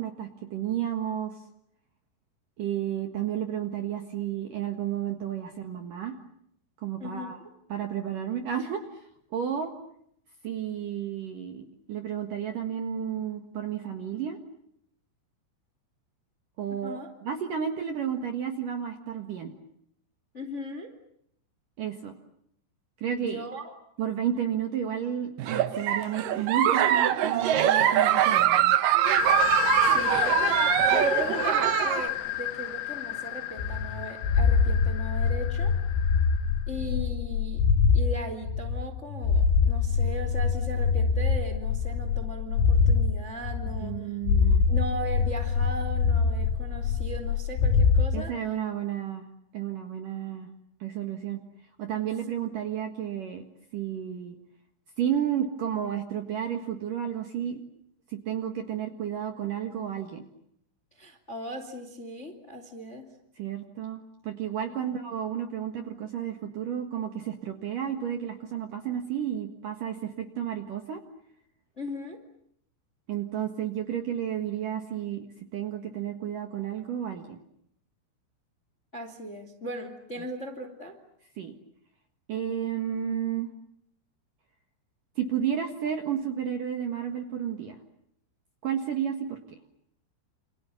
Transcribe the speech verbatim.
metas que teníamos. Eh, también le preguntaría si en algún momento voy a ser mamá, como para, uh-huh. para prepararme. O si le preguntaría también por mi familia. O uh-huh. básicamente le preguntaría si vamos a estar bien. Uh-huh. Eso. Creo que Yo... por veinte minutos igual se me haría muy... Y, y de ahí tomo como, no sé, o sea, si se arrepiente de, no sé, no tomar una oportunidad, no, mm. no haber viajado, no haber conocido, no sé, cualquier cosa. Esa es una buena, es una buena resolución. O también le preguntaría que si, sin como estropear el futuro o algo así, si tengo que tener cuidado con algo o alguien. Oh, sí, sí, así es. ¿Cierto? Porque igual cuando uno pregunta por cosas del futuro, como que se estropea y puede que las cosas no pasen así y pasa ese efecto mariposa. Uh-huh. Entonces yo creo que le diría si, si tengo que tener cuidado con algo o alguien. Así es. Bueno, ¿tienes otra pregunta? Sí. Eh, si pudieras ser un superhéroe de Marvel por un día, ¿cuál serías y por qué?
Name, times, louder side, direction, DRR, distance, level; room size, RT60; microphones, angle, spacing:
voice 1, 0.0-1.4 2.6-6.2 6.8-7.4 7.7-9.1 9.3-9.7 10.4-14.4 16.6-19.5 21.8-22.1 23.0-23.4 24.0-28.7 43.8-44.7 48.1-49.3 49.5-50.5 50.8-51.4 51.8-53.5 53.7-54.3 55.0-57.6 58.1-60.2 63.4-71.0 73.1-75.3 75.5-77.4 81.4-81.5 82.3-83.5 85.2-87.8 88.6-89.4, right 9 dB, 60° right, 5 dB, 2.5 m, -32 dB
voice 2, 7.0-7.5 16.8-17.1 20.3-20.9 23.0-23.7 29.8-35.8 36.7-37.6 37.9-44.0 44.7-48.3 61.0-63.1 64.8-64.9 71.8-72.2 78.9-81.0, equal, 20° left, 7 dB, 1.9 m, -38 dB
Giggle, 25.4-32.1, right 11 dB, 85° right, 1.9 m, -23 dB
sound 1, 29.0-36.5, left 14 dB, 70° left, 3.4 m, -31 dB
sound 2, 33.6-38.1 38.4-43.1 43.4-44.0 44.2-48.1, left 5 dB, 90° left, 7.1 m, -24 dB
29.0 x 29.0 x 7.1 m, 0.72 s
omnidirectional pair, 5.8 m